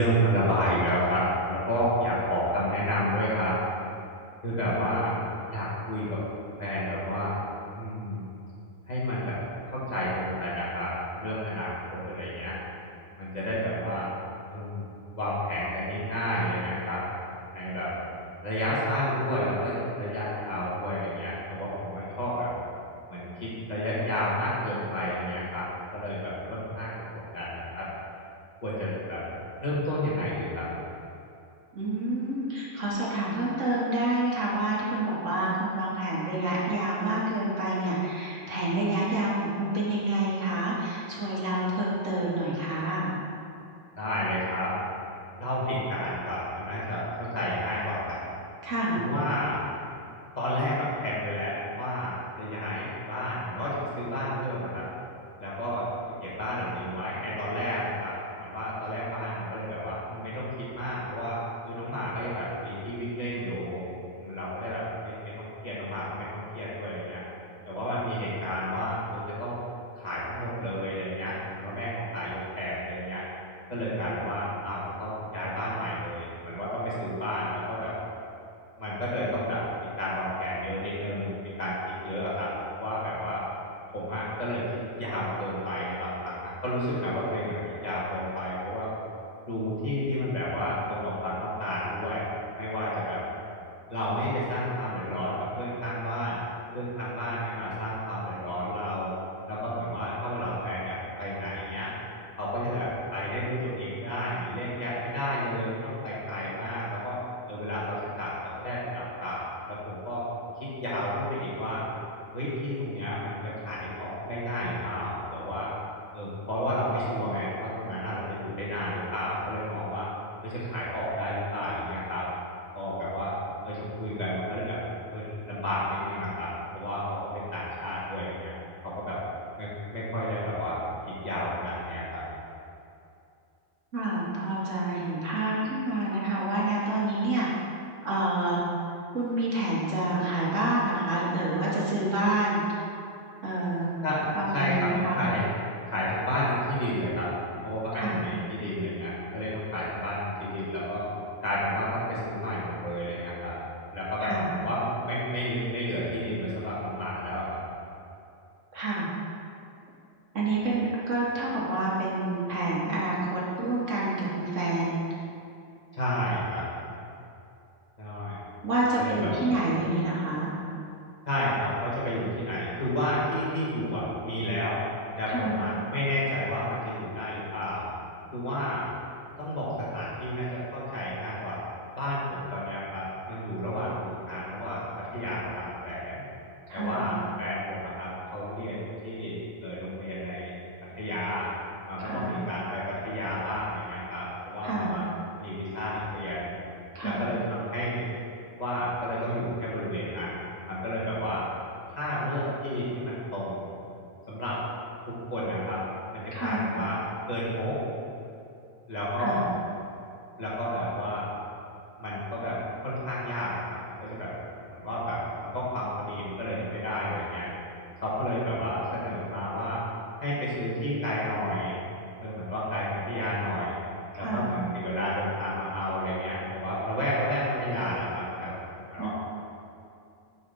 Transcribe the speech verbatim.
เริ่มระบายอีกแล้วครับแล้วก็อยากขอคำแนะนำด้วยครับคือแบบว่าอยากคุยกับแฟนแบบว่าอืมให้มันแบบเข้าใจตรงกันนะครับเรื่องอนาคตอะไรเงี้ยมันจะได้แบบว่าเออวางแผนกันง่ายๆอะไรเงี้ยครับในแบบระยะสั้นด้วยแล้วก็ระยะยาวด้วยอะไรเงี้ยแต่ว่าผมอะชอบแบบเหมือนคิดระยะยาวมากเกินไปอะไรเงี้ยครับก็เลยแบบค่อนข้างจะกดดันนะครับควรจะแบบเริ่มต้นยังไงดีครับ อืมขอสอบถามเพิ่มเติมได้ไหมคะว่าที่คุณบอกว่าคุณวางแผนระยะยาวมากเกินไปเนี่ยแผนระยะยาวของคุณเป็นยังไงคะช่วยเล่าเพิ่มเติมหน่อยค่ะได้เลยครับเล่าเหตุการณ์ก่อนมันน่าจะเข้าใจง่ายกว่าครับค่ะคือว่าตอนแรกอะแพลนไว้แล้วว่าจะย้ายบ้านเหมือนว่าจะซื้อบ้านเพิ่มอะครับแล้วก็จะเก็บบ้านหลังนี้ไว้ในตอนแรกนะครับเหมือนว่าตอนแรกบ้านมันก็เลยแบบว่าเออไม่ต้องคิดมากเพราะว่าเออน้องหมาก็ยังแบบมีที่วิ่งเล่นอยู่เราก็ได้แบบไม่ไม่ต้องเครียดน้องหมาก็ไม่ต้องเครียดด้วยอะไรเงี้ยแต่ว่ามันมีเหตุการณ์ว่าเออจะต้องขายทั้งหมดเลยอะไรเงี้ยแล้วแม่ก็ขายยกแผงอะไรเงี้ย ก็เลยกลายเป็นว่าอ้าวต้องย้ายบ้านใหม่เลยเหมือนว่าต้องไปซื้อบ้านแล้วก็แบบมันก็เลยต้องแบบมีการวางแผนเยอะนิดหนึ่งมีการคิดเยอะอะครับว่าแบบว่าผมอะก็เลยคิดยาวเกินไปบางครั้งอะก็รู้สึกนะว่าตัวเองอะคิดยาวเกินไปเพราะว่าดูที่ที่มันแบบว่าตรงกับความต้องการด้วยไม่ว่าจะแบบเราไม่ไปสร้างความเดือดร้อนกับเพื่อนข้างบ้านเพื่อนข้างบ้านไม่มาสร้างความเดือดร้อนเราแล้วก็เหมือนว่าถ้าเราไปแบบไปไหนเงี้ย เขาก็จะแบบไปได้ด้วยตัวเองได้เหมือนเรียก Grab ไม่ได้เลยไม่ต้องไปไกลมากแล้วก็เออเวลาเขาจะกลับเราก็ได้กลับกลับแล้วผมก็คิดยาวขึ้นไปอีกว่าเฮ้ยที่ตรงเนี้ยมันจะขายออกได้ง่ายหรือเปล่าแบบว่าเอ่อเพราะว่าเราไม่ชัวร์ไงว่าตรงนั้นน่ะเราจะอยู่ได้นานหรือเปล่าก็เลยมองว่าเฮ้ยจะขายออกได้หรือเปล่าอย่างเงี้ยครับพอแบบว่าเออจะคุยกันมันก็เลยแบบเออลำบากนิดหนึ่งอะครับเพราะว่าเขาก็เป็นต่างชาติด้วยอะไรเงี้ยเขาก็แบบไม่ไม่ค่อยได้แบบว่าคิดยาวขนาดเนี้ยครับ ค่ะพอจะเห็นภาพขึ้นมานะคะว่าณตอนนี้เนี่ยเอ่อคุณมีแผนจะขายบ้านอะเหรอคะหรือว่าจะซื้อบ้านเอ่อใช่ประมาณนี้ใช่ครับไหมคะขายขายทั้งบ้านทั้งที่ดินเลยครับเพราะว่าบ้านอยู่ในค่ะที่ดินอะไรเงี้ยก็เลยต้องขายทั้งบ้านทั้งที่ดินแล้วก็กลายเป็นว่าต้องไปซื้อใหม่หมดเลยอะไรเงี้ยครับแล้วก็แบบเหมือนค่ะว่าไม่ไม่ไม่เหลือที่ดินไว้สำหรับน้องหมาแล้วอะครับ ค่ะ อันนี้เป็นก็เท่ากับว่าเป็นแผนอนาคตร่วมกันกับคุณแฟนใช่ครับใช่ว่าจะไปอยู่ก็เลยแบบ ที่ไหนอย่างงี้เหรอคะใช่ครับว่าจะไปอยู่ที่ไหนคือว่าที่ที่อยู่อะมีแล้วแต่ผมอะค่ะไม่แน่ใจว่ามันจะอยู่ได้หรือเปล่าคือว่าต้องบอกสถานที่น่าจะเข้าใจง่ายกว่าบ้านผมตอนเนี้ยครับมันอยู่ระหว่างศูนย์กลางระหว่างพัทยากับบางแสนแต่ว่าค่ะแฟนผมอะครับเขาเรียนอยู่ที่เอ่อโรงเรียนในพัทยามันก็ต้องมีค่ะการไปพัทยาบ้างอะไรเงี้ยครับเพราะว่าเขาอะค่ะมีวีซานักเรียนแล้วก็เลยค่ะทำให้ว่าก็เลยต้องอยู่แค่บริเวณนั้น มันก็เลยแบบว่าถ้าเลือกที่ที่มันตรงสำหรับทุกคนนะครับมันจะกลายเป็นค่ะว่าเกินงบแล้วก็ค่ะแล้วก็แบบว่ามันก็แบบค่อนข้างยากอะครับมันก็จะแบบเหมือนว่าแบบมันก็ความพอดีมันก็เลยไม่ได้อะไรเงี้ยเขาก็เลยแบบว่าเสนอมาว่าให้ไปซื้อที่ไกลหน่อยเออเหมือนว่าไกลพัทยาหน่อยแล้วก็เหมือนค่ะเสียเวลาเดินทางมาเอาอะไรเงี้ยแต่ว่าละแวกละแวกพัทยาแหละครับแบบเหมือนว่า ค่ะ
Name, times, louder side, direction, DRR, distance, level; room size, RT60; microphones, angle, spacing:
voice 1, 0.0-3.6 4.4-5.1 5.5-6.2 6.6-7.4 7.7-8.2 8.9-9.4 9.6-12.5 13.2-14.1 14.5-14.8 15.1-17.0 17.5-17.9 18.4-22.5 23.1-25.7 25.9-27.9 28.6-29.2 29.6-30.7 43.9-44.7 45.4-48.2 48.9-49.6 50.4-54.9 55.4-55.9 56.2-61.4 61.6-63.8 64.2-67.2 67.6-69.6 69.9-73.2 73.7-77.9 78.8-81.8 82.0-82.5 82.8-83.4 83.9-84.6 85.0-87.6 87.8-88.9 89.4-92.2 92.5-93.2 93.9-96.4 96.7-99.1 99.5-101.9 102.4-107.2 107.5-109.4 109.7-110.2 110.6-111.8 112.3-115.7 116.1-120.1 120.4-122.3 122.7-123.4 123.6-124.8 125.1-128.5 128.8-129.2 129.6-130.8 131.1-132.2 144.0-144.3 144.5-144.9 145.2-145.5 145.8-147.3 147.6-151.0 151.4-153.6 153.9-157.6 165.9-166.6 168.0-168.4 169.0-169.3 171.2-174.8 175.2-177.9 178.3-178.9 179.4-181.6 181.9-186.2 186.7-190.5 190.9-191.5 191.9-195.1 195.4-196.5 197.0-198.1 198.6-200.4 200.7-201.4 201.9-203.7 204.3-204.6 205.1-205.8 206.1-207.8 208.9-209.5 210.4-211.3 212.0-214.3 214.7-217.5 218.0-219.8 220.2-221.7 222.2-223.7 224.1-229.1, equal, 30° left, -8 dB, 1.4 m, -31 dB
voice 2, 31.7-43.1 48.6-49.0 133.9-137.5 138.0-138.6 139.1-142.8 143.4-144.0 144.3-145.2 147.9-148.2 154.2-154.5 158.7-159.1 160.3-165.0 168.6-170.5 175.3-175.6 186.7-187.2 192.0-192.3 194.6-195.0 196.9-197.2 206.3-206.7 209.2-209.4 224.1-224.6 229.0-229.1, right 2 dB, 65° right, -6 dB, 1.3 m, -28 dB
4.8 x 4.2 x 5.1 m, 2.6 s
omnidirectional pair, 1.4 m